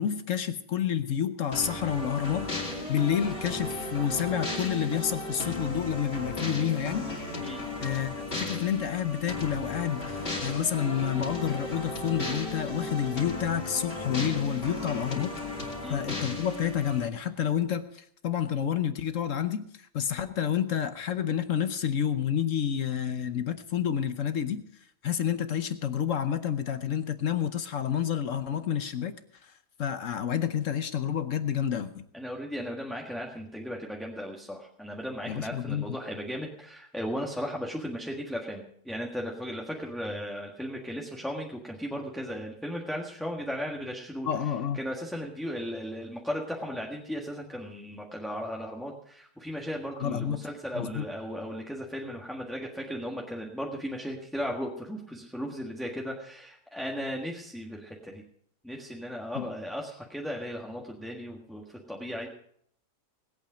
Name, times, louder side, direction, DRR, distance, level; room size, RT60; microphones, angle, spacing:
voice 1, 0.0-2.5 2.9-7.1 7.8-19.7 19.9-24.6 25.0-29.2 29.4-29.5 29.8-32.0 35.3-36.0 44.3-44.8 50.0-50.5 50.7-51.0 59.3-59.5, left 9 dB, 60° left, 10 dB, 1.0 m, -29 dB
sound 1, 1.5-17.1, left 2 dB, 35° left, 3.0 m, -35 dB
voice 2, 7.4-7.7 15.8-16.0 32.1-44.3 44.7-58.2 58.6-62.3, equal, ahead, -1 dB, 1.4 m, -36 dB
19.5 x 8.6 x 5.1 m, 0.65 s
omnidirectional pair, 1.7 m